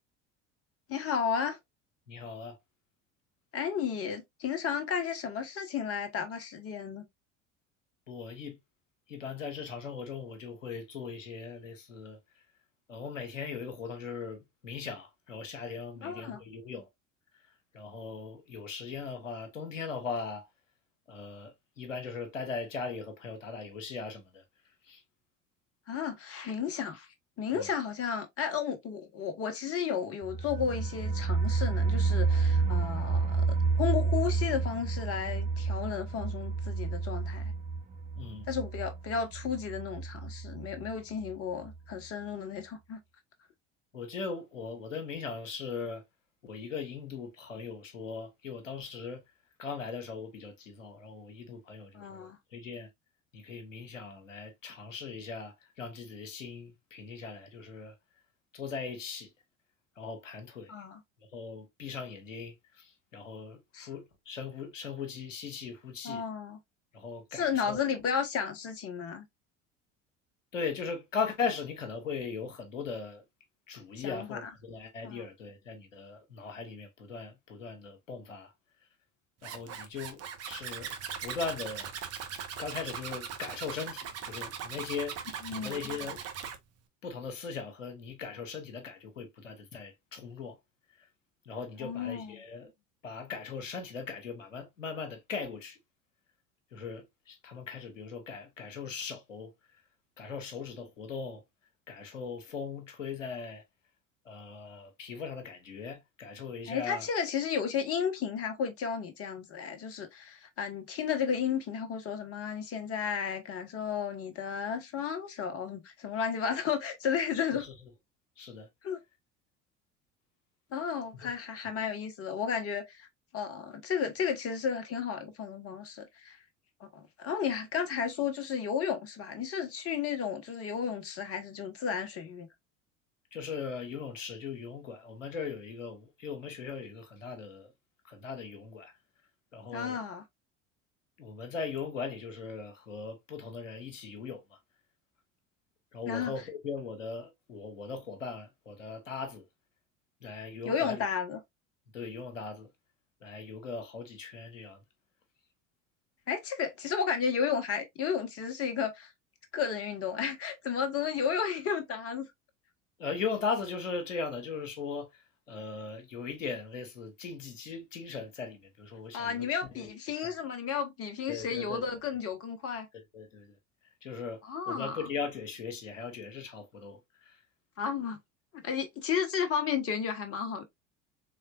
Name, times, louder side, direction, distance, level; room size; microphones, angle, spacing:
voice 1, 0.9-1.6 3.5-7.0 16.0-16.4 25.9-27.1 27.4-33.4 33.8-37.5 38.5-43.0 51.9-52.4 60.7-61.0 63.7-63.9 66.0-66.6 67.3-69.2 74.0-74.5 75.0-75.2 85.4-85.8 91.8-92.4 106.7-117.7 118.8-119.0 120.7-123.1 123.3-126.4 126.8-132.5 139.7-140.2 146.1-146.3 150.6-151.4 156.3-159.1 159.5-162.3 169.1-172.9 174.4-175.1 177.8-178.2 178.5-180.6, left 7 dB, 40° left, 1.1 m, -33 dB
voice 2, 2.1-2.6 8.1-8.6 9.1-12.2 12.9-16.9 17.7-20.5 21.1-24.4 24.8-25.0 27.5-27.7 38.2-38.5 43.9-46.0 46.4-49.2 49.6-52.9 53.3-58.0 58.5-59.3 60.0-60.7 61.3-66.2 66.9-67.8 70.5-73.2 73.7-78.5 79.4-80.2 80.5-80.9 81.2-81.9 82.6-86.2 87.0-90.6 91.4-92.7 93.0-95.8 96.7-99.5 100.2-101.4 101.9-103.6 104.2-107.1 117.3-117.7 118.4-118.7 121.1-121.3 133.3-137.7 138.1-138.9 139.5-140.0 141.2-144.6 145.9-149.5 150.2-151.0 151.9-152.7 153.2-154.8 163.0-169.9 170.2-170.3 171.3-171.8 173.1-173.6 174.0-177.4, left 5 dB, 85° left, 0.9 m, -39 dB
sound 1, 30.2-40.9 41.2-41.3 41.7-41.8, right 4 dB, 20° right, 0.7 m, -30 dB
Zipper (clothing), 79.4-86.6, right 8 dB, 40° right, 1.0 m, -40 dB
4.2 x 3.3 x 2.3 m
figure-of-eight pair, 65°, 37 cm